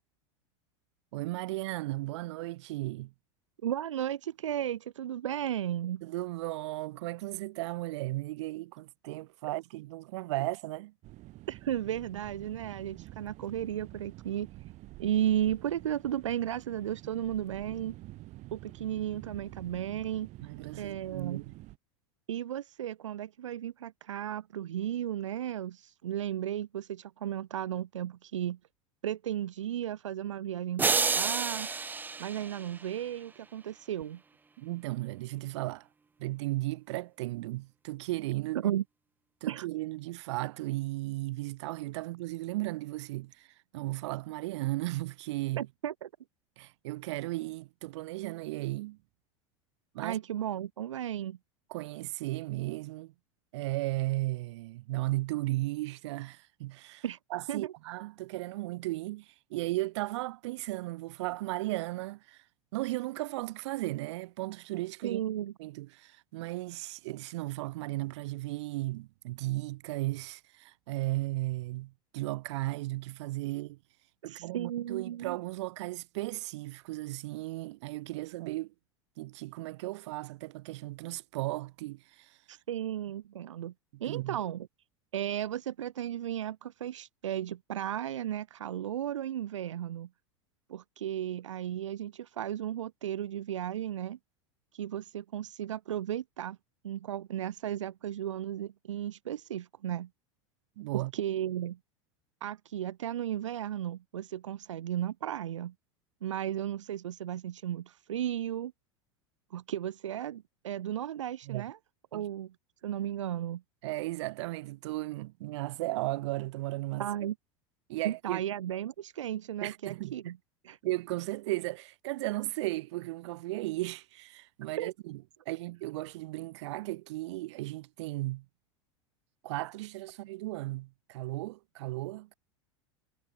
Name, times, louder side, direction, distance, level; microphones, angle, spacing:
voice 1, 1.1-3.1 6.0-10.9 20.4-21.6 34.6-35.9 36.2-38.7 39.4-45.7 46.6-49.0 49.9-50.2 51.7-53.1 53.5-57.0 57.3-62.4 62.7-65.2 65.6-73.8 74.2-78.7 79.2-82.4 84.1-84.4 100.8-101.1 111.4-111.6 112.1-112.3 113.8-117.1 117.9-118.4 119.6-120.2 120.8-128.5 129.4-132.3, right 19 dB, 65° right, 1.0 m, -35 dB
voice 2, 3.6-6.0 11.5-14.5 15.0-17.9 18.5-20.3 20.8-21.4 22.3-28.6 29.0-31.7 32.2-34.2 38.6-38.8 39.5-39.7 45.6-46.1 50.0-51.4 57.0-57.2 57.5-57.7 65.0-65.5 74.2-75.4 82.5-83.7 84.0-84.7 85.1-90.1 90.7-94.2 94.7-96.6 96.8-100.1 100.9-101.8 102.4-105.7 106.2-108.7 109.5-111.8 112.1-112.5 112.8-113.6 117.0-117.3 118.0-120.4 120.6-120.8 124.8-124.9, right 11 dB, 85° right, 0.6 m, -34 dB
sound 1, 11.0-21.8, right 18 dB, 50° right, 4.7 m, -48 dB
sound 2, 30.8-33.1, right 4 dB, 10° right, 0.4 m, -30 dB
hypercardioid pair, 90°, 16 cm